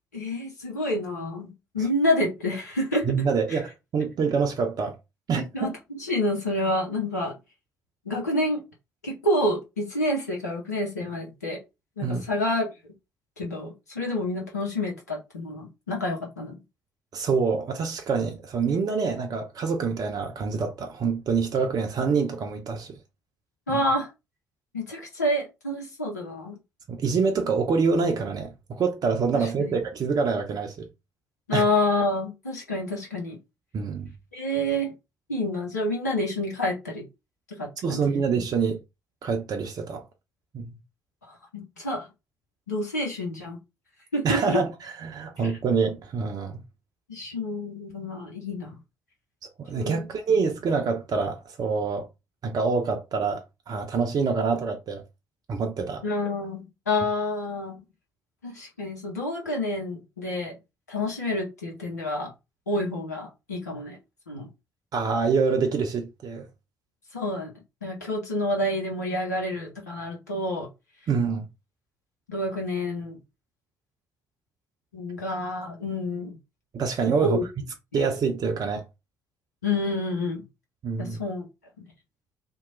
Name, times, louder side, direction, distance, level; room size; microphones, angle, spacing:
voice 1, 0.1-3.1 3.5-3.6 5.5-7.3 8.1-8.6 9.0-11.6 12.0-12.7 13.4-16.6 23.7-24.1 24.7-26.6 29.4-29.7 31.5-33.4 34.3-34.9 35.3-37.1 37.5-38.3 41.3-42.1 42.7-43.6 44.1-44.6 45.4-45.5 47.1-48.7 49.8-50.1 50.3-50.4 56.0-57.8 58.4-60.6 60.9-62.3 62.7-64.0 64.3-64.5 67.1-67.5 67.8-70.7 72.3-73.2 74.9-76.4 77.2-77.4 77.9-78.1 79.6-80.4 81.0-81.5, left 1 dB, 90° left, 0.6 m, -28 dB
voice 2, 3.0-5.0 5.3-5.8 12.0-12.2 17.1-23.0 23.7-23.8 26.9-30.9 31.5-31.6 33.7-34.1 37.8-38.8 39.2-40.0 40.5-40.8 44.2-44.7 45.0-46.6 49.6-52.1 52.4-55.0 55.5-56.0 64.9-66.5 71.1-71.5 76.7-77.4 77.9-78.8 80.8-81.2, right 5 dB, 50° right, 0.6 m, -26 dB
3.0 x 2.1 x 3.8 m
figure-of-eight pair, 45°, 9 cm